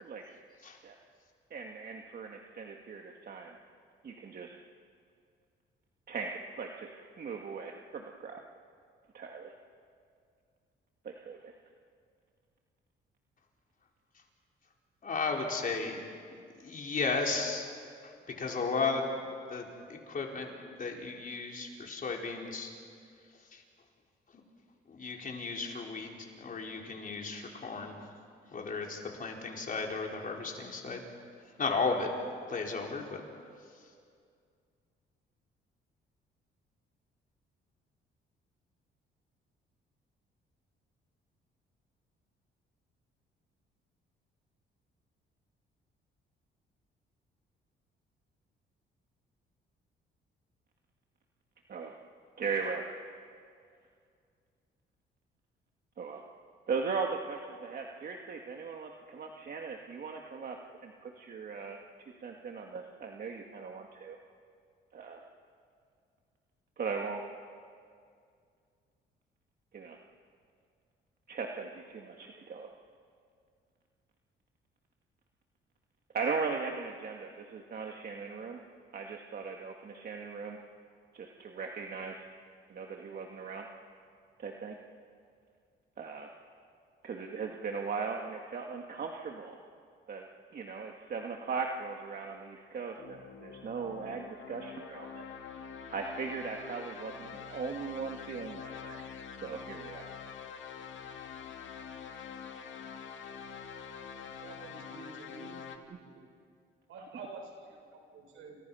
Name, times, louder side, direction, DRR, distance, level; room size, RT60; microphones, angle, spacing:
voice 1, 1.5-3.6 4.0-4.6 6.1-8.4 9.1-9.5 11.0-11.5 51.7-52.0 52.4-52.9 56.0-56.2 56.7-60.6 60.8-61.8 62.2-64.2 64.9-65.2 66.8-67.2 69.7-70.0 71.3-72.7 76.1-78.6 78.9-80.6 81.1-82.2 82.7-83.7 84.4-84.8 86.0-86.3 87.0-89.6 90.1-90.3 90.5-95.2 95.9-99.0 99.4-100.1 105.9-106.0, right 5 dB, 50° right, 2 dB, 2.0 m, -38 dB
voice 2, 15.0-16.0 16.6-17.6 18.0-19.1 19.5-22.7 23.5-23.6 24.9-26.1 26.4-28.0 28.5-31.0 31.6-32.1 32.5-33.2, left 4 dB, 45° left, 0 dB, 4.6 m, -34 dB
sound 1, 93.0-105.8, left 7 dB, 70° left, 2.3 m, -45 dB
voice 3, 104.2-105.5 106.9-108.6, right 3 dB, 80° right, 2 dB, 6.8 m, -48 dB
29.5 x 29.0 x 5.7 m, 2.2 s
cardioid pair, 90°, 20 cm